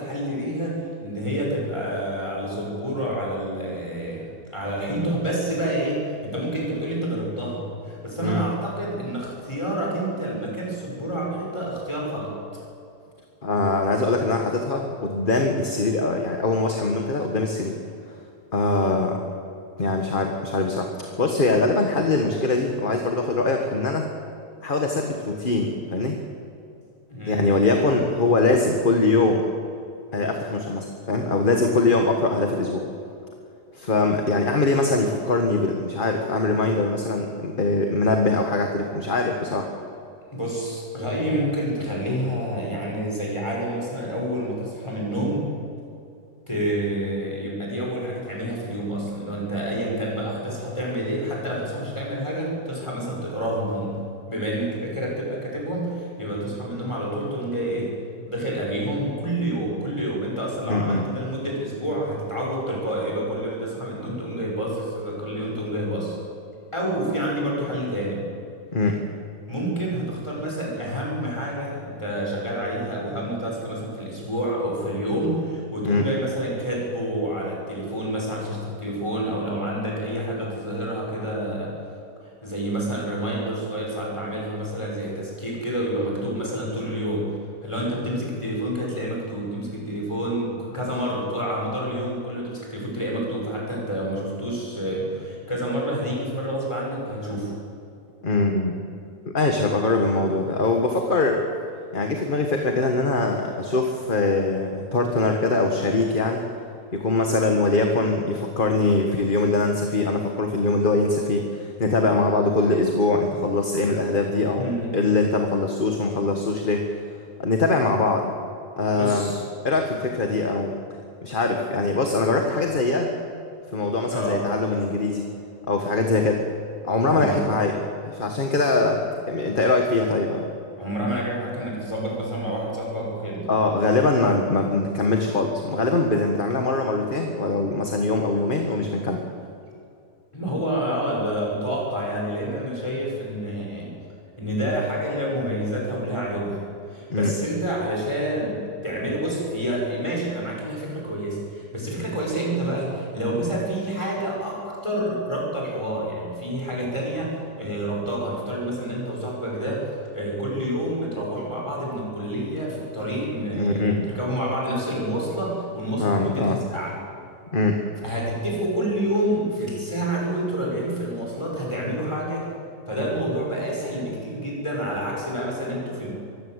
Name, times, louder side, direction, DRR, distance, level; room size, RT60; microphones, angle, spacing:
voice 1, 0.0-12.4 27.1-27.6 40.3-45.5 46.5-54.0 54.3-57.9 58.3-66.2 66.7-68.2 69.5-81.7 82.4-87.3 87.6-97.5 114.6-114.9 118.9-119.4 124.1-124.4 127.1-127.5 130.8-133.5 140.3-143.9 144.4-146.6 146.9-166.9 168.0-172.5 172.9-176.2, right 1 dB, 15° left, -3 dB, 6.5 m, -28 dB
voice 2, 13.4-17.8 18.1-18.2 18.5-19.2 19.8-24.0 24.6-26.2 27.3-29.4 30.1-32.9 33.7-39.7 60.6-61.0 68.7-69.0 75.8-76.0 98.2-98.8 99.3-101.4 101.9-106.5 106.9-116.9 117.4-118.3 118.8-119.3 119.6-120.8 121.2-123.1 123.7-125.3 125.7-126.4 126.8-127.8 128.0-130.5 133.5-139.2 147.1-147.3 163.5-164.1 166.0-166.6 167.5-167.8, left 3 dB, 35° left, 3 dB, 1.6 m, -22 dB
24.0 x 15.5 x 8.1 m, 2.6 s
omnidirectional pair, 1.7 m